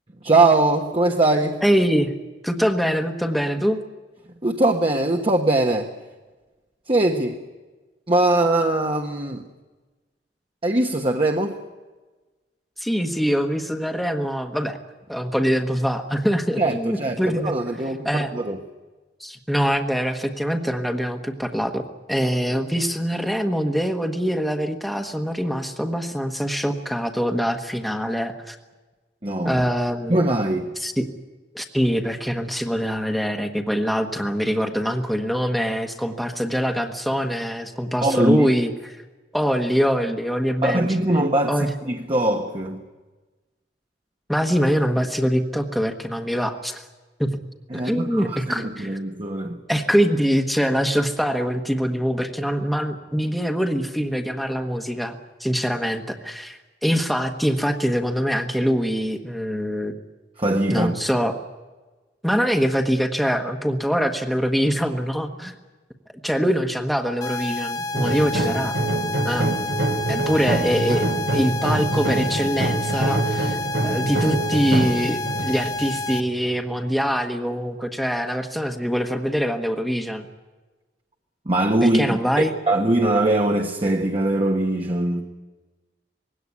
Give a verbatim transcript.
Ciao, come stai? Ehi, tutto bene, tutto bene. Tu? Tutto bene, tutto bene. Senti, ma mm, hai visto Sanremo? Sì, sì, ho visto Sanremo, vabbè, un po' di tempo fa. Certo, certo, però non ne abbiamo più Eh, parlato. no, è vero, effettivamente non ne abbiamo più parlato. Eh, ho visto Sanremo, devo dire la verità, sono rimasto abbastanza scioccato dal finale. No, come Ehm, mai? sì, sì, perché non si poteva vedere che quell'altro, non mi ricordo manco il nome, è scomparsa già la canzone, è scomparso Olli, lui. Olli, Olli, Olli e ma perché Benji. tu non bazzi su Olli. TikTok? Ma sì, ma io non bazzico TikTok perché non mi va. Eh, non E, conosco qui- quella canzone. e quindi, cioè, lascio stare quel tipo di mu perché non, ma mi viene pure difficile chiamarla musica, sinceramente. E infatti, infatti, secondo me anche lui, mh, Fatica. non so, ma non è che fatica, cioè, appunto, ora c'è l'Eurovision, no? Cioè, lui non ci è andato all'Eurovision, un motivo ci sarà. Eh? Eppure è, è il palco per eccellenza eh, di tutti gli artisti mondiali, comunque, cioè, una persona se ti vuole far vedere va all'Eurovision. Ma lui, Perché non vai? ma lui non aveva un'estetica da Eurovision.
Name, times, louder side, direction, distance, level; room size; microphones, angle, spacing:
voice 1, 0.2-1.6 4.4-5.9 6.9-7.4 8.1-9.4 10.6-11.6 16.6-18.6 29.2-29.6 30.1-30.7 38.0-38.5 40.6-42.8 47.7-49.6 60.4-60.9 81.4-85.2, right 2 dB, 30° right, 1.3 m, -21 dB
voice 2, 1.6-2.1 2.4-3.8 12.8-14.8 15.1-17.5 18.0-18.3 19.2-21.8 22.1-28.6 29.4-30.2 30.8-31.1 31.5-39.0 39.3-40.9 41.5-41.7 44.3-46.8 47.2-47.4 47.7-49.0 49.7-59.9 60.7-61.4 62.2-65.6 66.2-68.8 69.2-69.5 70.1-71.0 71.3-80.2 81.8-82.6, equal, ahead, 1.3 m, -23 dB
sound 1, 67.2-76.2, left 2 dB, 20° left, 1.0 m, -29 dB
sound 2, 67.9-76.7, right 2 dB, 80° right, 2.8 m, -25 dB
20.5 x 17.0 x 9.7 m
head